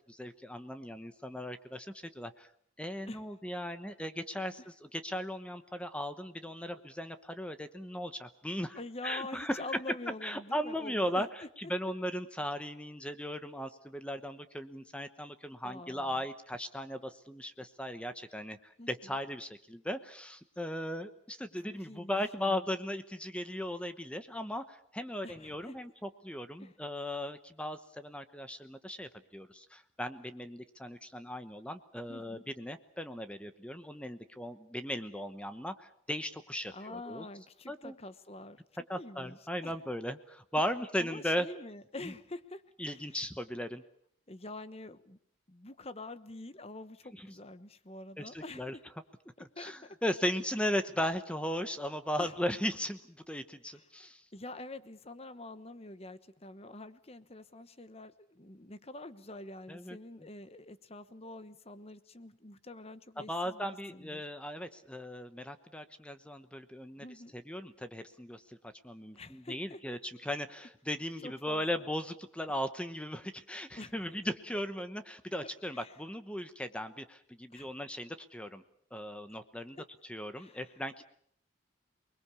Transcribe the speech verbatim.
Bu zevki anlamayan insanlar arkadaşlarım şey diyorlar, "Eee, ne oldu yani? Eee, geçersiz geçerli olmayan para aldın, bir de onlara üzerine para ödedin, ne olacak bununla?" Ay, ya, hiç anlamıyorlar değil mi Anlamıyorlar olayı? ki ben onların tarihini inceliyorum, ansiklopedilerden bakıyorum, internetten bakıyorum, hangi yıla A! ait, kaç tane basılmış vs. gerçekten, hani, Hı hı. detaylı bir şekilde. Eee, işte, de dediğim Çok gibi bu iyiymiş belki ya. bazılarına itici geliyor olabilir ama hem öğreniyorum hem topluyorum, eee, ki bazı seven arkadaşlarımla da şey yapabiliyoruz. Ben benim elimde iki tane üç tane aynı olan, eee, Hı hı. birini ben ona verebiliyorum. Onun elindeki ol benim elimde olmayanla değiş tokuş A! yapıyoruz. Küçük Tabii. takaslar. Çok Takaslar. iyiymiş. Aynen böyle. Var mı Ama senin de şey mi? ilginç hobilerin? Yani, bu kadar değil ama bu çok güzelmiş bu arada. Teşekkürler, sağ ol. Evet, senin için evet, belki hoş ama bazıları için bu da itici. Ya, evet, insanlar ama anlamıyor gerçekten ve hâlbuki enteresan şeyler ne kadar güzel yani. Evet. Senin, eee, etrafında olan insanlar için muht muhtemelen çok A, eşsiz bazen bir, birisindir. eee, a evet, eee, meraklı bir arkadaşım geldiği zaman da böyle bir Hı önüne bir hı. seriyorum. Tabii hepsini gösterip açmam mümkün değil ki çünkü, hani, dediğim Çok gibi, böyle, fazla. bozukluklar altın gibi böyle bir döküyorum önüne. Bir de açıklıyorum, bak bunu bu ülkeden, bir bir bir de onların şeyini de tutuyorum, eee, notlarını da tutuyorum. Eskiden ki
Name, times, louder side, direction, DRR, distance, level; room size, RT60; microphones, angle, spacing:
voice 1, 0.0-2.5 2.8-4.6 4.9-8.8 9.0-9.6 10.2-11.4 11.7-37.3 37.7-37.9 38.9-41.5 42.0-42.1 42.8-43.8 47.2-47.3 48.2-48.7 49.4-54.2 59.7-60.0 63.3-67.1 67.3-78.6 78.9-79.8 80.1-81.0, equal, 5° left, 9 dB, 1.0 m, -37 dB
voice 2, 8.7-11.5 15.6-16.2 18.8-19.2 21.7-22.7 25.2-25.8 26.6-26.7 32.1-32.4 36.7-39.7 40.6-40.7 41.0-42.6 42.9-43.2 44.3-45.2 45.5-48.8 49.6-50.0 52.2-52.3 53.7-53.9 54.3-64.3 67.0-67.3 69.1-69.8 71.2-71.8 73.8-73.9 75.4-76.0 77.5-77.7 79.8-79.9 80.4-80.7, left 2 dB, 30° left, 12 dB, 1.1 m, -46 dB
28.5 x 21.0 x 6.9 m, 0.65 s
head